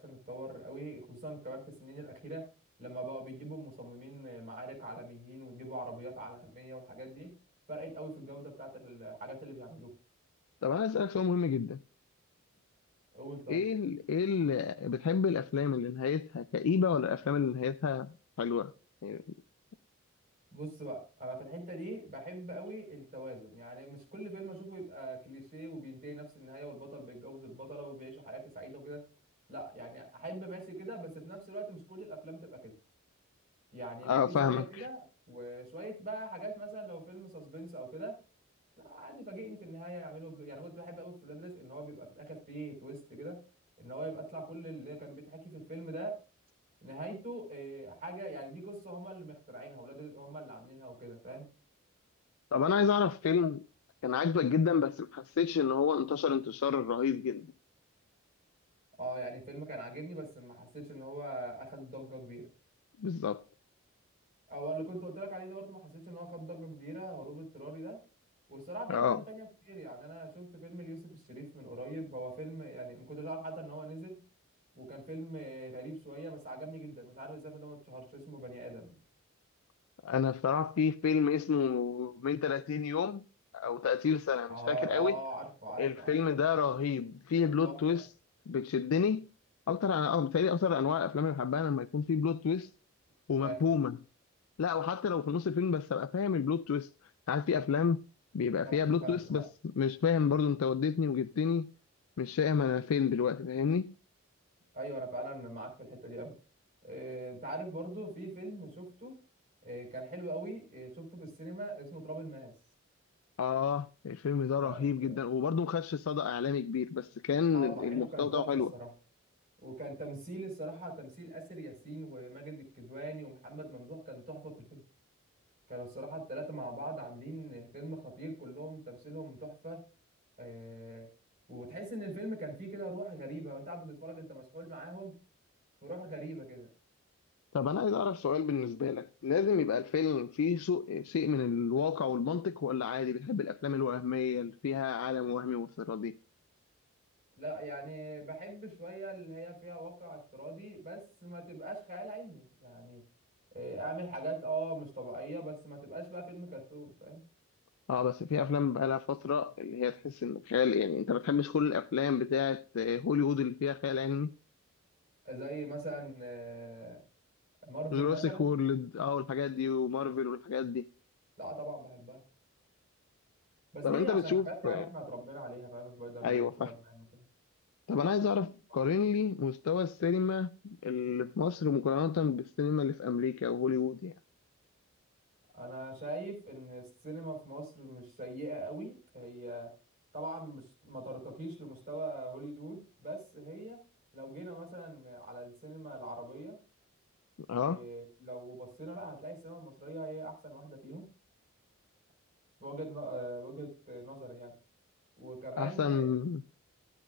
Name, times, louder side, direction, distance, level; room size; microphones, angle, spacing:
voice 1, 0.0-2.4 2.8-7.3 7.7-9.9 13.1-13.7 20.5-29.1 29.5-32.7 33.7-38.1 38.8-43.4 43.8-46.2 46.8-51.5 59.0-62.5 64.5-68.0 68.5-74.2 74.7-79.0 84.5-86.1 87.6-88.0 93.3-93.8 98.6-99.4 104.7-106.3 106.8-109.2 109.6-112.5 114.6-115.2 117.5-118.9 119.6-124.8 125.7-129.8 130.4-131.1 131.5-135.1 135.8-136.7 147.3-153.0 153.5-157.2 165.2-167.0 167.6-168.5 171.4-172.2 173.7-177.2 185.5-189.7 190.1-193.8 194.1-196.6 197.7-201.1 202.6-204.5 205.2-206.1, right 1 dB, 40° right, 4.9 m, -42 dB
voice 2, 10.6-11.8 13.5-18.7 19.0-19.2 34.1-34.9 52.5-53.6 54.0-57.5 63.0-63.4 68.9-69.2 80.0-83.2 83.5-85.2 85.8-88.1 88.5-89.3 89.7-92.7 93.3-94.0 94.6-96.9 97.3-98.0 98.3-99.4 99.8-101.7 102.2-103.9 113.4-118.7 137.5-146.2 157.9-164.3 167.9-170.9 173.8-174.8 176.2-176.7 177.9-184.1 197.5-197.8 205.6-206.4, left 6 dB, 80° left, 0.4 m, -30 dB
12.5 x 12.0 x 2.5 m
head